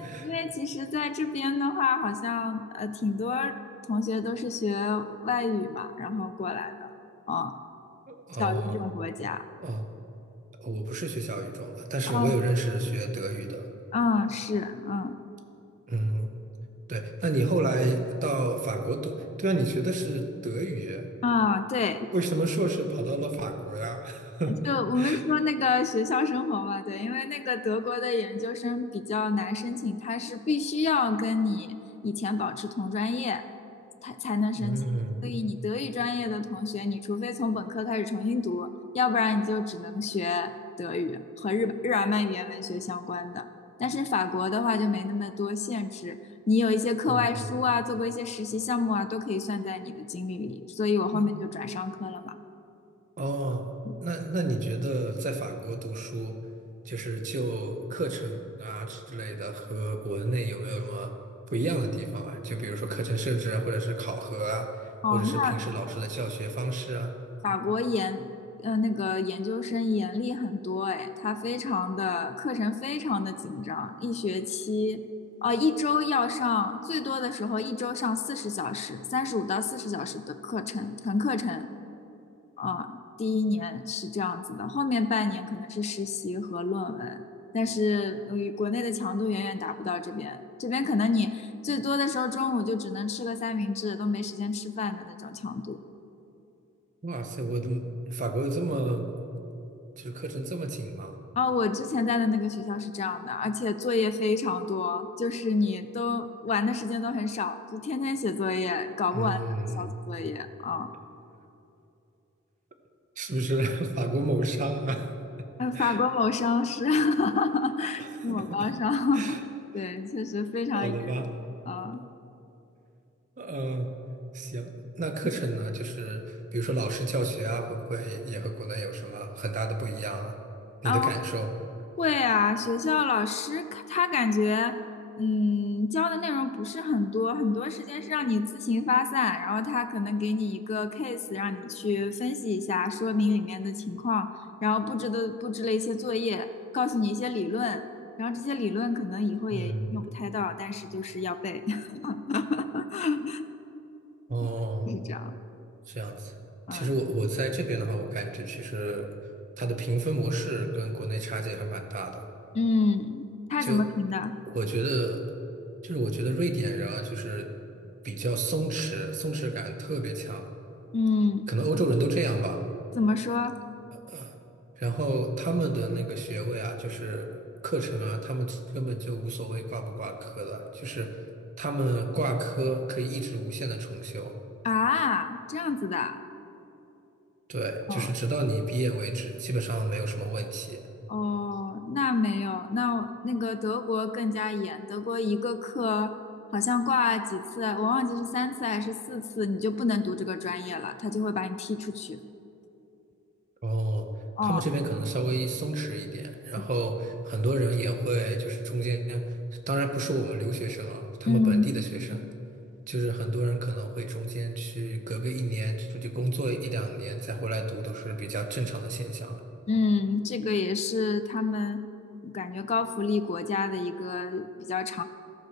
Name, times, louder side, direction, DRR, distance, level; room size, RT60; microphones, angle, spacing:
voice 1, 0.2-3.6 3.9-6.9 7.3-7.5 8.4-9.4 12.1-12.4 13.9-15.2 21.2-22.1 24.5-31.7 32.0-33.4 34.0-34.8 35.2-40.5 40.8-43.5 43.8-46.2 46.5-52.4 53.8-54.0 65.0-65.6 67.4-68.3 68.6-75.0 75.4-81.7 82.6-87.2 87.5-95.8 101.4-109.4 109.7-110.9 115.6-119.4 119.7-120.9 121.7-122.0 130.8-131.2 132.0-134.8 135.2-144.3 144.6-146.5 146.7-147.9 148.2-153.5 154.9-155.3 156.7-156.9 162.5-164.3 170.9-171.5 172.9-173.6 184.6-186.2 187.9-188.1 191.1-196.1 196.5-202.2 204.4-204.6 206.6-206.7 211.3-211.7 219.7-221.8 222.2-225.0, left 4 dB, 30° left, 11 dB, 0.3 m, -28 dB
voice 2, 8.1-8.8 9.6-9.8 10.6-13.7 15.9-16.3 16.9-21.1 22.1-24.7 24.9-25.2 34.5-35.2 47.1-47.5 51.1-51.2 53.2-53.7 54.0-56.4 56.8-61.1 61.5-67.1 97.0-97.8 98.1-99.1 100.0-101.2 109.1-109.9 113.2-115.1 115.7-116.0 118.0-118.4 119.1-119.4 119.8-119.9 120.7-121.3 123.4-124.0 124.3-130.3 130.8-131.5 149.5-150.0 154.3-154.9 155.9-156.3 156.7-159.1 159.6-162.2 163.6-163.8 164.5-165.2 165.8-167.5 168.0-170.5 171.5-172.6 173.9-174.3 174.8-177.3 177.6-181.2 181.6-184.4 187.5-190.8 203.6-204.1 204.4-209.4 209.7-212.2 212.9-219.4, right 2 dB, 40° right, 6 dB, 0.7 m, -30 dB
13.0 x 4.7 x 6.3 m, 2.9 s
head